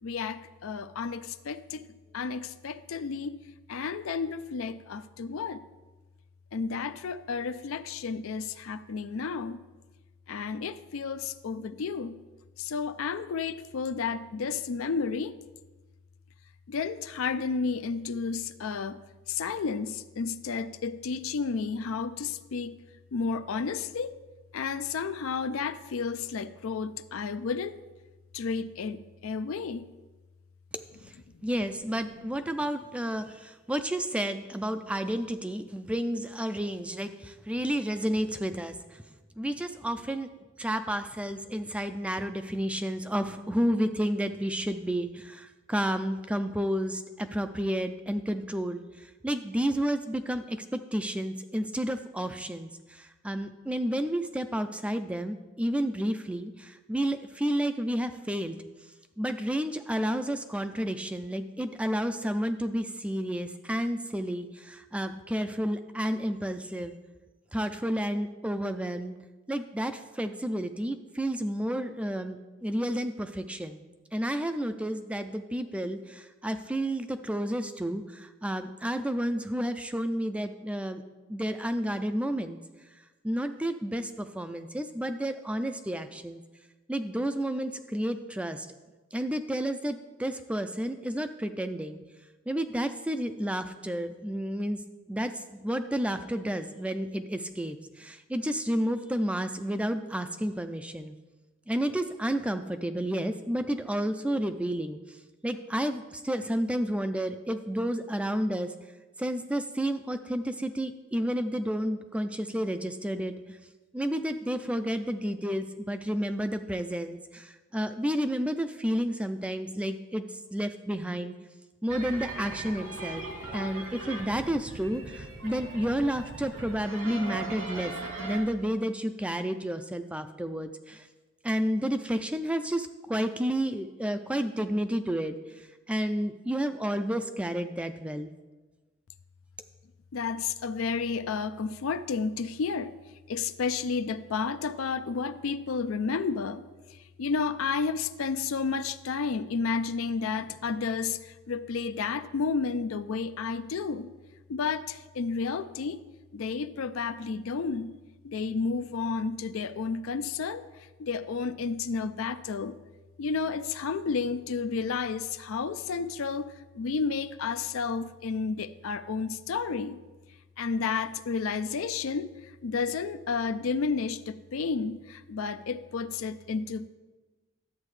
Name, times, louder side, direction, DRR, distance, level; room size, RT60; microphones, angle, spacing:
voice 1, 0.0-1.9 2.1-3.4 3.7-5.6 6.5-9.6 10.3-12.2 12.6-15.4 16.7-19.0 19.3-22.8 23.1-24.2 24.5-27.8 28.3-29.9 140.1-154.1 154.5-156.0 156.3-157.9 158.2-162.8 163.2-170.0 170.6-176.9, left 5 dB, 75° left, 13 dB, 0.4 m, -31 dB
voice 2, 30.7-31.1 31.4-39.0 39.4-58.6 58.8-67.0 67.5-69.1 69.5-81.0 81.3-82.6 83.2-86.4 86.9-88.7 89.1-92.0 92.5-94.8 95.1-101.1 101.7-108.7 109.2-113.6 113.9-121.3 121.8-123.3 123.5-127.9 128.2-131.1 131.4-138.3, equal, 5° right, 9 dB, 0.3 m, -31 dB
sound 1, 121.9-128.4, right 2 dB, 80° right, 2.5 m, -39 dB
11.5 x 8.4 x 3.2 m, 1.2 s
head